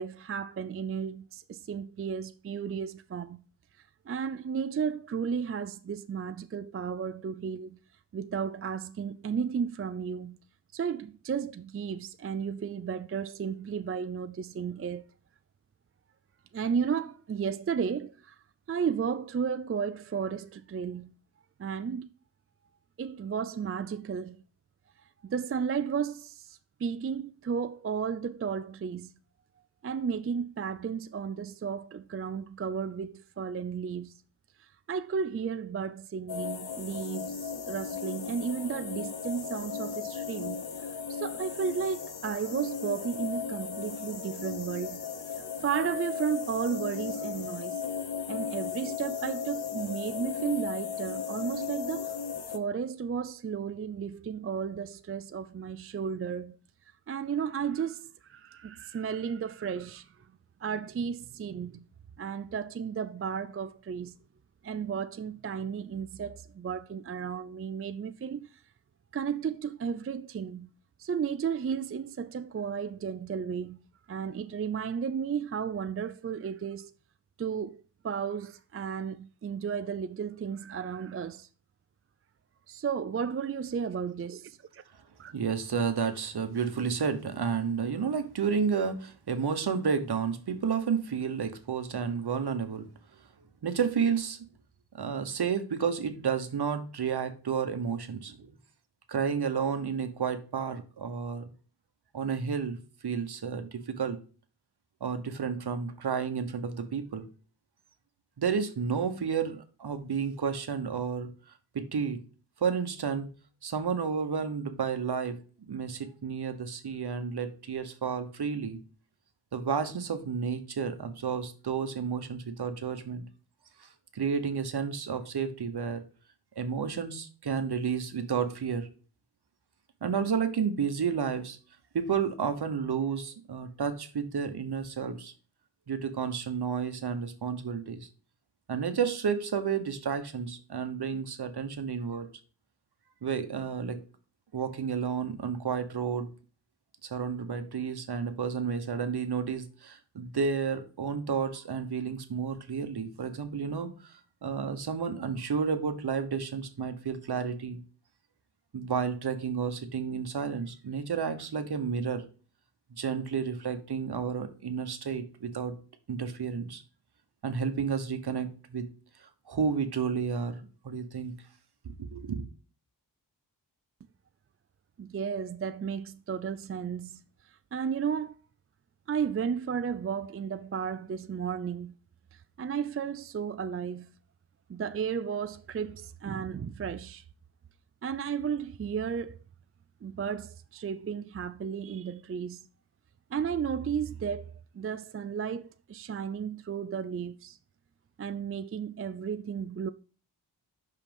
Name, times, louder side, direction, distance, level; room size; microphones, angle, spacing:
voice 1, 0.0-3.4 3.8-7.8 8.1-10.4 10.7-15.1 16.5-18.4 18.7-21.1 21.6-22.1 23.0-24.4 25.2-29.1 29.8-34.2 34.6-47.8 48.3-52.2 52.5-56.6 57.1-60.1 60.6-61.8 62.2-64.2 64.6-68.5 69.1-70.7 71.0-73.8 74.1-76.9 77.4-81.5 82.7-84.8 85.2-85.3 175.0-178.4 179.1-181.9 182.3-184.1 184.7-187.2 188.0-189.4 190.0-192.7 193.3-197.6 198.2-199.9, right 7 dB, 35° right, 0.4 m, -33 dB
sound 1, 36.3-52.6, left 6 dB, 65° left, 0.9 m, -36 dB
voice 2, 85.3-92.9 93.6-94.4 94.9-98.5 99.1-101.5 102.1-104.2 105.0-107.3 108.4-111.3 111.7-112.2 112.6-113.3 113.6-115.4 115.7-118.8 119.5-123.2 123.8-126.0 126.6-128.9 130.0-131.6 131.9-135.3 135.9-138.1 138.7-142.3 143.2-144.0 144.5-146.3 147.0-157.8 158.7-162.2 162.9-165.7 166.1-166.8 167.4-168.9 169.2-171.3 171.8-172.4, right 6 dB, 65° right, 1.2 m, -31 dB
5.9 x 5.7 x 5.3 m
wide cardioid pair, 110°, 42 cm